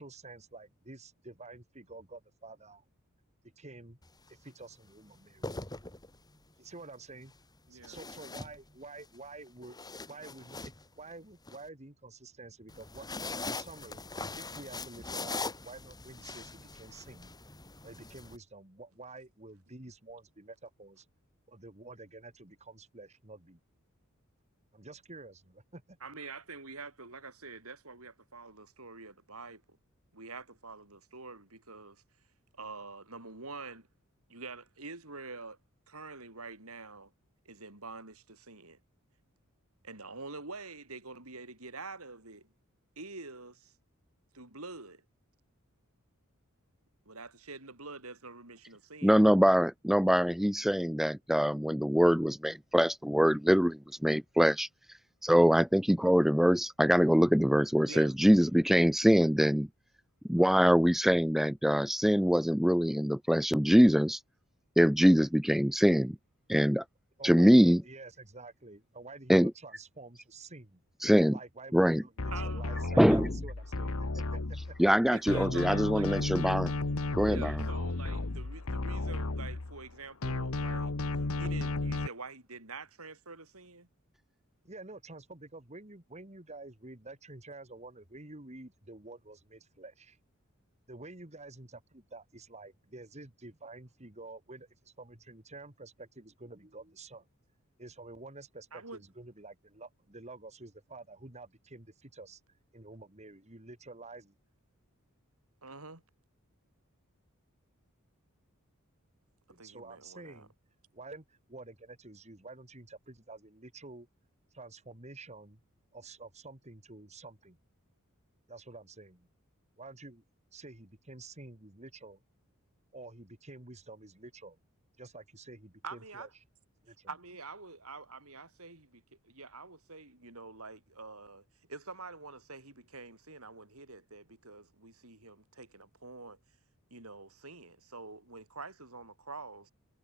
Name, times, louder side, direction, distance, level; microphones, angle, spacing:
voice 1, 0.0-2.8 3.4-4.0 4.3-5.5 6.6-7.3 7.7-9.8 10.1-13.1 13.4-14.0 14.3-17.3 17.8-21.1 21.5-23.6 24.7-26.0 67.2-70.8 71.3-74.8 84.6-90.2 90.9-97.3 97.8-102.4 102.7-104.3 109.5-110.5 110.9-114.1 114.5-115.6 115.9-117.6 118.5-119.3 119.8-120.2 120.5-122.2 122.9-124.6 125.0-126.3 126.8-127.1, right 2 dB, 30° right, 2.9 m, -49 dB
sound 1, 4.0-4.3 5.2-6.4 7.8-9.1 9.5-11.6 12.7-18.4, left 3 dB, 20° left, 4.6 m, -41 dB
voice 2, 7.7-8.0 26.0-29.8 30.1-32.0 32.5-33.9 34.3-35.6 35.9-37.1 37.4-38.8 39.8-42.5 43.0-43.7 44.3-45.0 47.1-49.2 57.9-58.1 72.3-73.2 75.1-76.4 77.2-80.9 81.4-83.9 98.7-99.0 105.6-106.0 109.6-110.5 125.8-126.3 127.1-136.4 136.9-139.7, right 3 dB, 85° right, 7.9 m, -46 dB
voice 3, 49.0-54.7 55.2-59.7 60.3-64.2 64.8-66.2 66.5-66.8 67.2-67.8 69.3-69.5 71.0-71.4 71.7-72.0 73.0-73.3 74.8-76.7 77.2-77.5, equal, ahead, 0.5 m, -24 dB
sound 2, 72.2-75.0 75.3-79.9 80.2-82.1, left 2 dB, 75° left, 1.2 m, -33 dB
head